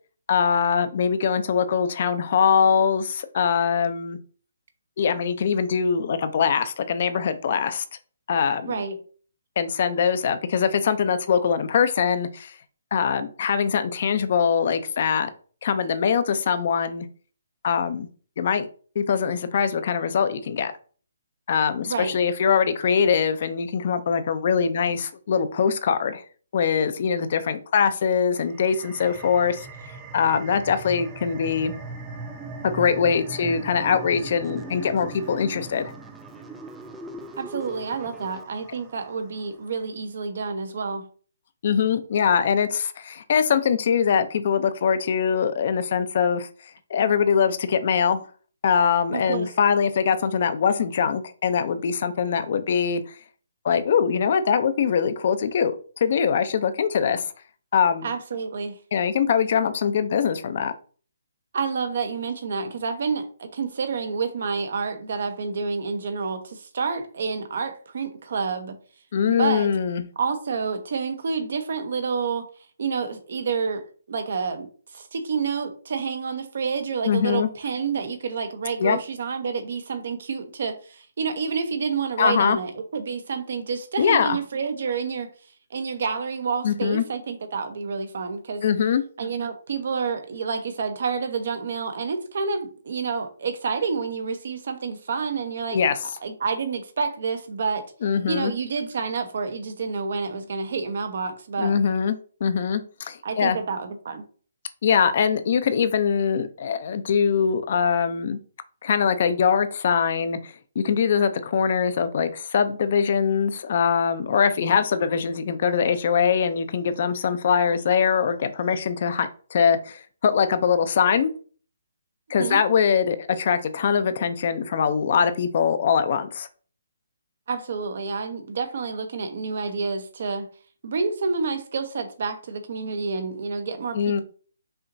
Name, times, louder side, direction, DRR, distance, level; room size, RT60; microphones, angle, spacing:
voice 1, 0.3-4.2 5.0-7.8 8.3-8.7 9.6-12.5 12.9-15.3 15.6-17.1 17.6-18.1 18.4-18.7 19.0-20.7 21.5-26.2 26.5-29.7 30.1-31.8 32.6-35.9 41.6-46.5 46.9-48.3 48.6-53.0 53.6-57.2 57.7-58.1 58.9-60.7 69.1-70.1 77.0-77.5 78.8-79.0 82.2-82.6 84.0-84.4 86.6-87.0 88.6-89.0 95.7-96.0 98.0-98.5 101.6-102.2 102.4-103.6 104.8-108.4 108.8-121.3 122.3-126.5 133.9-134.2, left 7 dB, 50° left, 11 dB, 0.6 m, -22 dB
voice 2, 8.6-9.0 21.8-22.1 37.4-41.1 49.1-49.5 58.0-58.8 61.5-68.8 69.2-69.7 70.2-72.4 72.8-73.8 74.1-85.3 85.7-88.6 89.2-95.8 96.2-97.9 98.3-101.7 103.2-104.2 122.4-122.6 127.5-130.5 130.8-134.2, right 5 dB, 60° right, 8 dB, 0.9 m, -29 dB
sound 1, 28.4-39.5, right 3 dB, 20° right, 0.8 m, -40 dB
sound 2, 34.4-38.4, left 1 dB, ahead, 0.4 m, -42 dB
5.5 x 2.9 x 2.7 m, 0.42 s
hypercardioid pair, 145°, 0 cm